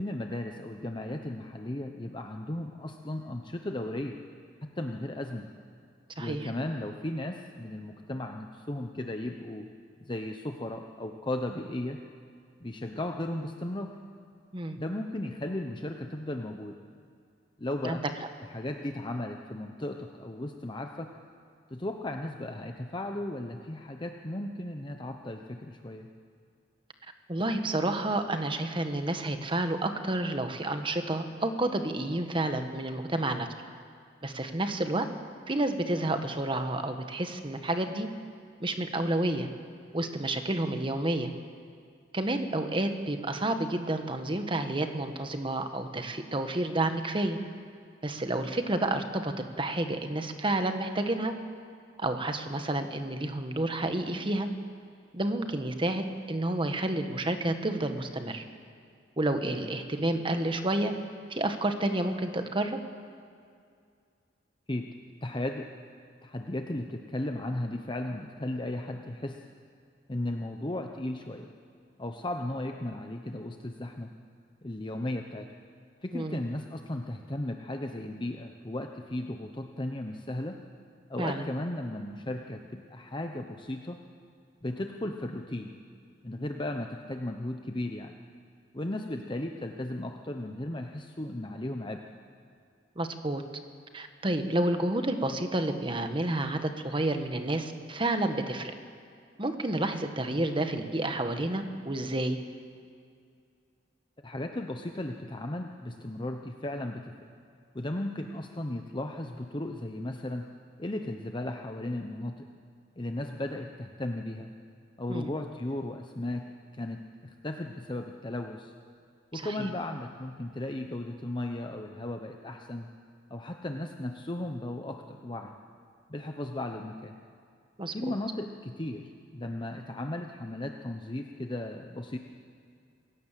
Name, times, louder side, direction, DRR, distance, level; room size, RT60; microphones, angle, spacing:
voice 1, 0.0-4.2 4.6-5.5 6.2-9.7 10.0-12.0 12.6-13.9 14.7-16.8 17.6-18.0 18.5-21.1 21.7-26.1 64.7-64.9 65.2-65.7 66.2-69.4 70.1-71.5 72.0-74.1 74.6-75.5 76.0-80.6 81.1-84.0 84.6-85.7 86.2-88.2 88.7-92.0 104.2-107.1 107.7-110.5 110.8-112.5 113.0-114.5 115.0-116.4 116.7-118.7 119.3-122.9 123.3-125.5 126.1-127.1 127.9-132.2, left 1 dB, 25° left, 4 dB, 0.9 m, -35 dB
voice 2, 6.2-6.5 14.5-14.8 17.8-18.0 27.3-33.5 34.2-35.1 35.5-38.1 38.6-39.5 39.9-41.3 42.1-47.4 48.0-51.3 52.0-54.5 55.1-58.4 59.2-60.9 61.3-62.8 76.1-76.4 81.2-81.5 92.9-93.4 93.9-98.7 99.4-102.4 115.1-115.3 119.3-119.7 127.8-128.1, right 1 dB, 30° right, 7 dB, 1.4 m, -30 dB
27.0 x 17.0 x 7.6 m, 2.3 s
head